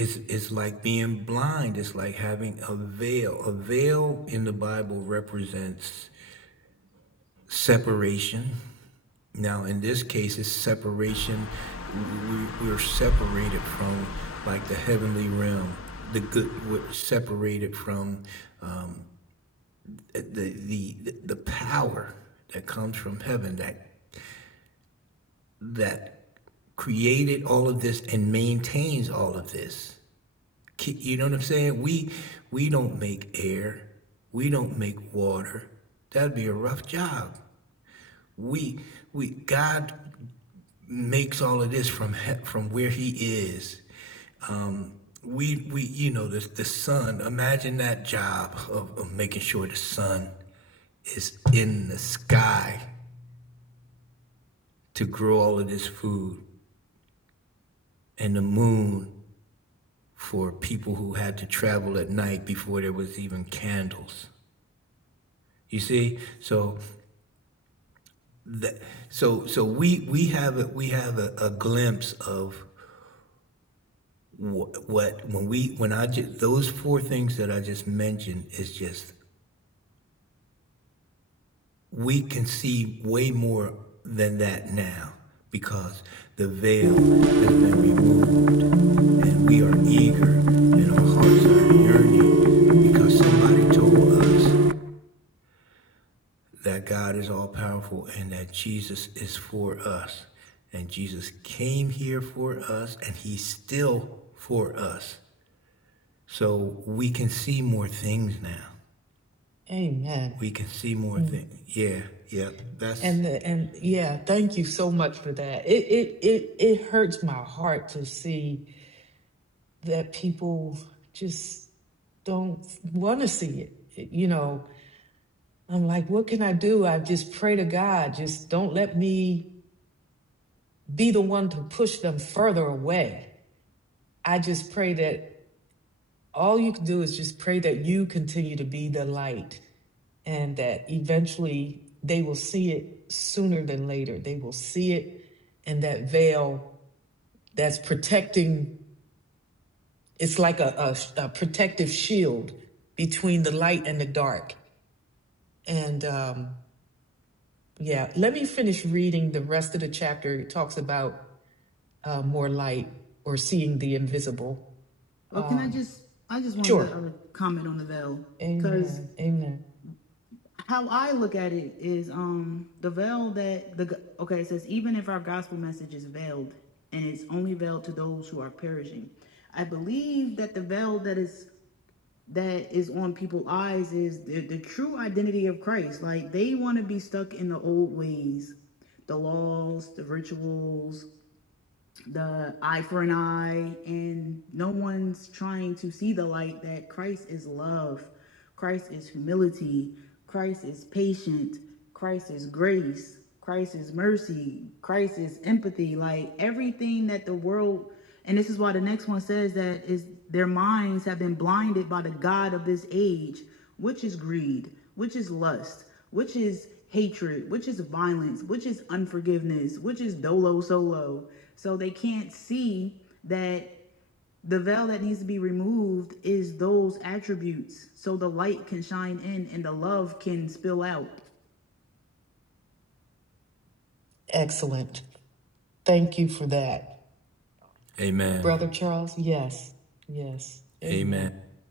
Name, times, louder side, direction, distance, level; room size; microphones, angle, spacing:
voice 1, 0.0-6.5 7.5-8.7 9.3-19.0 19.8-22.2 22.5-23.8 24.1-24.5 25.6-26.0 26.8-29.9 30.8-33.8 34.3-35.6 36.1-37.3 37.9-38.1 38.4-39.9 40.2-40.3 40.5-44.9 45.2-50.3 51.1-53.1 54.9-56.4 58.2-59.1 60.2-64.3 65.7-66.9 68.5-73.1 74.4-79.1 81.9-83.7 84.0-85.1 85.5-88.7 89.2-90.4 90.8-94.6 96.6-100.2 100.7-104.0 104.4-105.2 106.3-108.7 110.4-113.2 113.8-114.0 238.0-238.5 240.8-241.3, right 2 dB, 85° right, 1.6 m, -27 dB
sound 1, 11.1-16.9, left 2 dB, 90° left, 1.1 m, -33 dB
sound 2, 86.8-94.7, right 2 dB, 65° right, 0.9 m, -17 dB
voice 2, 109.7-110.4 111.2-111.4 113.0-118.6 119.8-120.8 121.1-121.6 122.3-122.6 122.8-123.7 124.0-124.6 125.7-129.4 130.9-133.2 134.2-135.2 136.3-139.6 140.3-141.7 142.0-142.8 143.1-145.1 145.7-146.6 147.5-148.7 150.2-152.5 153.0-154.4 155.7-156.5 157.8-161.1 162.0-162.9 163.3-164.6 165.3-165.7 166.6-166.9 168.4-169.6 234.3-235.0 235.9-236.8 238.4-239.6 240.1-240.5 240.8-241.3, right 2 dB, 30° right, 1.0 m, -26 dB
voice 3, 165.3-166.0 166.3-168.2 168.6-169.0 169.8-169.9 170.7-176.5 176.9-181.4 182.3-188.5 189.1-191.0 191.9-198.1 198.3-199.9 200.3-201.5 201.9-203.1 203.4-213.4 213.8-214.7 215.0-215.8 216.1-216.6 216.9-222.9 223.2-223.7 224.4-231.1, left 3 dB, 65° left, 1.0 m, -28 dB
30.0 x 27.0 x 5.5 m
head